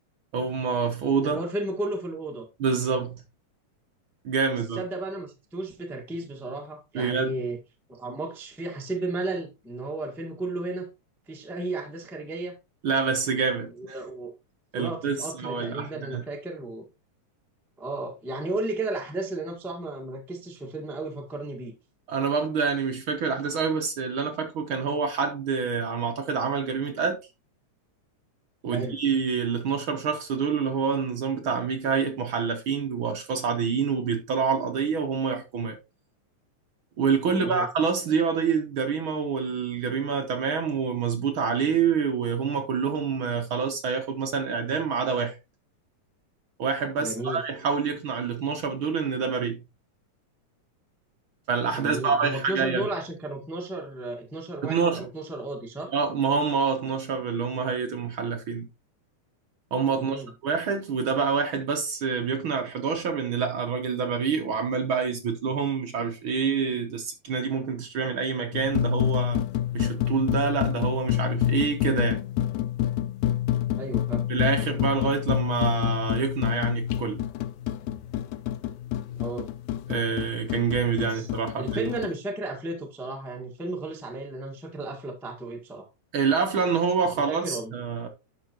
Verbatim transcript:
هما في هو أوضة. الفيلم كله في الأوضة. بالظبط. جامد بس بقى. تصدق بقى انا ما شفتوش بتركيز بصراحه بجد. يعني. ما تعمقتش فيه، حسيت بملل ان هو الفيلم كله هنا مفيش اي احداث خارجيه. لا بس جامد. و... و... ولقطه القطر القصة تقريبا انا والأحداث. فاكر و... اه يعني قول لي كده الاحداث اللي انا بصراحه ما ما ركزتش في الفيلم قوي، فكرني بيه. أنا برضه يعني مش فاكر الأحداث أوي، بس اللي أنا فاكره كان هو حد على ما أعتقد عمل جريمة قتل. ودي حلو. ال اتناشر شخص دول اللي هو النظام بتاع أمريكا، هيئة محلفين وأشخاص عاديين وبيطلعوا على القضية وهم يحكموها. والكل بقى تمام. خلاص دي قضية جريمة والجريمة تمام ومظبوط عليه، وهم كلهم خلاص هياخد مثلا إعدام ما عدا واحد. واحد بس جميل. بقى يحاول يقنع ال اتناشر دول إن ده بريء. فالأحداث بقى جميل، هم رايحة اتناشر دول جاية. عشان كانوا اتناشر اتناشر واحد او اتناشر. اتناشر قاضي صح؟ اه ما هم اه اتناشر اللي هم هيئة المحلفين. هم اتناشر تمام. واحد، وده بقى واحد بس بيقنع ال حداشر ان لا الراجل ده بريء، وعمال بقى يثبت لهم مش عارف ايه، ده السكينة دي ممكن تشتريها من اي مكان، ده هو مش الطول ده، لا ده هو مش عارف ايه كده يعني. ايوه في فاهم. الاخر بقى لغاية لما يقنع يعني الكل. اه آه كان جامد يعني بس صراحة الفيلم. الفيلم انا مش فاكر قفلته بصراحه، يعني الفيلم خلص عليا لان انا مش فاكر القفله بتاعته ايه بصراحه. القفلة ان هو انت فاكر خلاص. ولا؟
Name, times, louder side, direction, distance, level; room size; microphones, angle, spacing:
voice 1, 0.3-1.4 2.6-3.2 4.2-4.8 6.9-7.3 12.8-13.7 14.7-16.2 22.1-27.2 28.6-35.8 37.0-45.4 46.6-49.6 51.5-52.9 54.6-55.1 55.9-58.7 59.7-69.4 69.7-72.2 74.3-77.2 79.9-81.9 86.1-88.1, right 5 dB, 55° right, 1.5 m, -27 dB
voice 2, 1.2-2.5 4.5-7.6 7.9-10.9 11.3-12.6 13.8-14.3 14.7-16.8 17.8-21.7 28.7-29.0 37.3-37.7 47.0-47.4 51.7-55.9 60.0-60.3 73.8-74.2 74.6-74.7 79.1-79.5 81.0-81.3 81.6-85.9 87.3-87.7, right 2 dB, 5° right, 0.4 m, -34 dB
sound 1, 68.5-82.2, left 12 dB, 80° left, 1.9 m, -28 dB
11.0 x 5.9 x 3.0 m
omnidirectional pair, 3.4 m